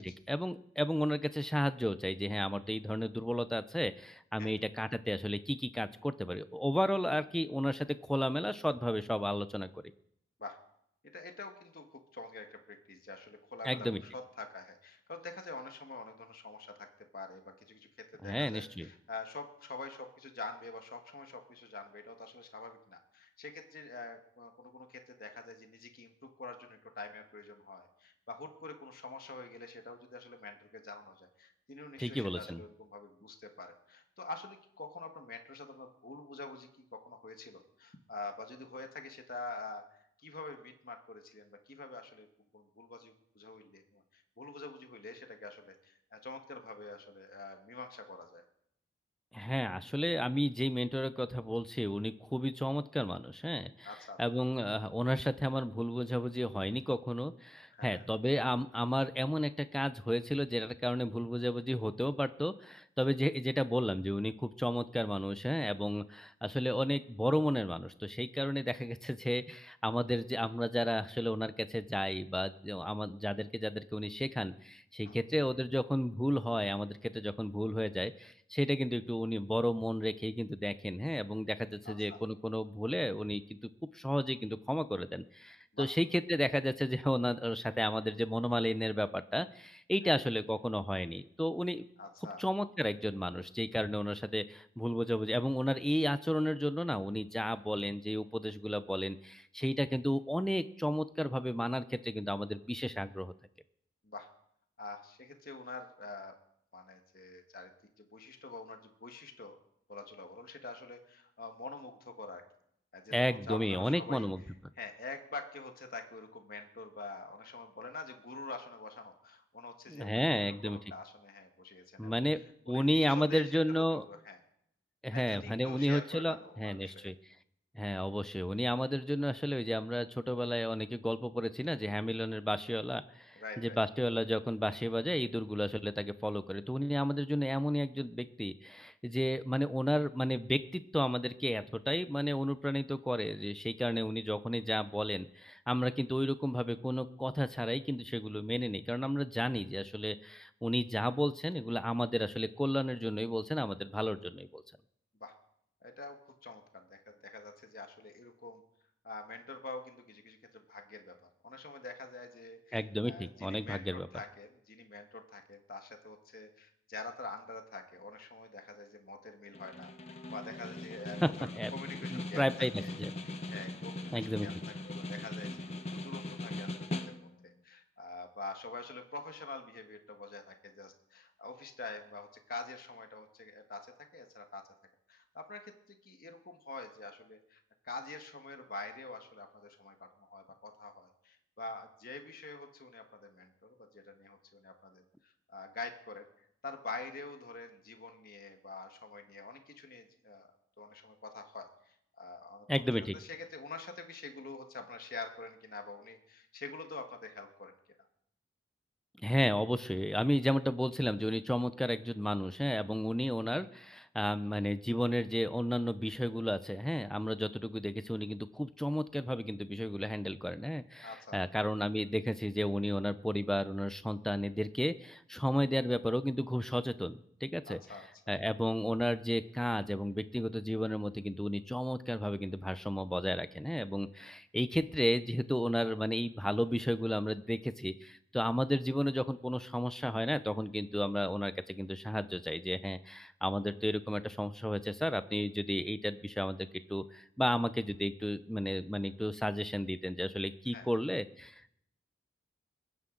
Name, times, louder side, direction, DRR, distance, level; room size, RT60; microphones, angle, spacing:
voice 1, 0.0-9.7 13.6-14.0 18.2-18.9 32.0-32.6 49.3-53.9 54.2-83.6 83.9-91.9 92.4-103.3 113.1-114.4 119.9-120.8 122.0-122.4 122.7-124.0 125.0-127.1 127.7-154.6 162.7-164.1 171.2-171.3 171.6-171.7 172.1-173.1 174.1-174.5 202.7-203.1 209.2-227.8 228.3-246.6 246.9-251.7, equal, 5° left, 12 dB, 0.5 m, -33 dB
voice 2, 11.1-16.9 17.1-42.3 42.5-48.4 53.8-54.2 57.7-58.0 75.0-75.2 81.8-82.2 85.7-85.9 92.0-92.4 104.0-104.3 104.8-106.4 106.7-107.7 108.0-109.6 109.9-112.4 112.9-114.3 114.8-122.2 122.7-124.4 125.1-127.1 133.4-133.8 155.2-155.3 155.8-158.6 159.0-184.7 185.1-200.5 200.8-202.7 203.1-207.7 221.0-221.4 227.6-228.1 234.2-234.3 250.7-250.9, left 3 dB, 55° left, 6 dB, 1.4 m, -46 dB
Snare drum, 169.5-177.5, left 2 dB, 35° left, 0.8 m, -41 dB
21.5 x 9.5 x 3.8 m, 0.71 s
head